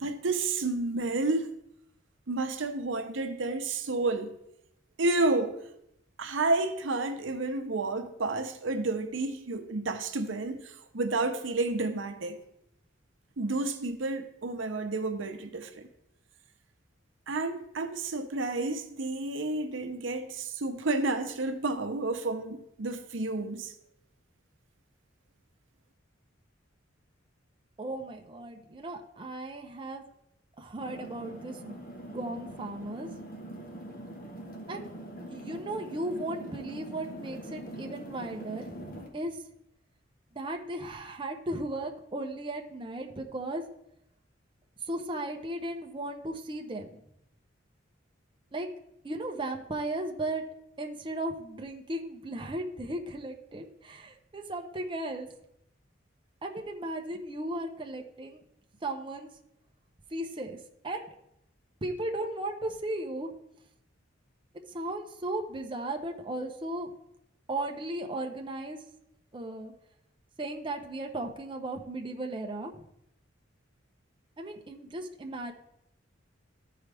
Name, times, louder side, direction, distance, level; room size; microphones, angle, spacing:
voice 1, 0.0-1.5 2.3-4.3 5.0-5.6 6.2-12.4 13.4-15.9 17.3-23.7, right 2 dB, 75° right, 0.8 m, -30 dB
voice 2, 27.8-30.0 30.6-33.1 34.7-34.9 35.3-39.4 40.3-43.6 44.9-47.0 48.5-48.7 49.0-50.4 50.8-55.3 56.4-58.4 58.8-59.3 60.1-60.6 60.8-61.1 61.8-63.3 64.7-66.9 67.5-68.8 69.3-69.7 70.4-72.8 74.4-75.5, right 1 dB, 25° right, 0.7 m, -36 dB
sound 1, 30.8-39.1, right 1 dB, 50° left, 1.5 m, -43 dB
13.5 x 4.7 x 3.4 m
head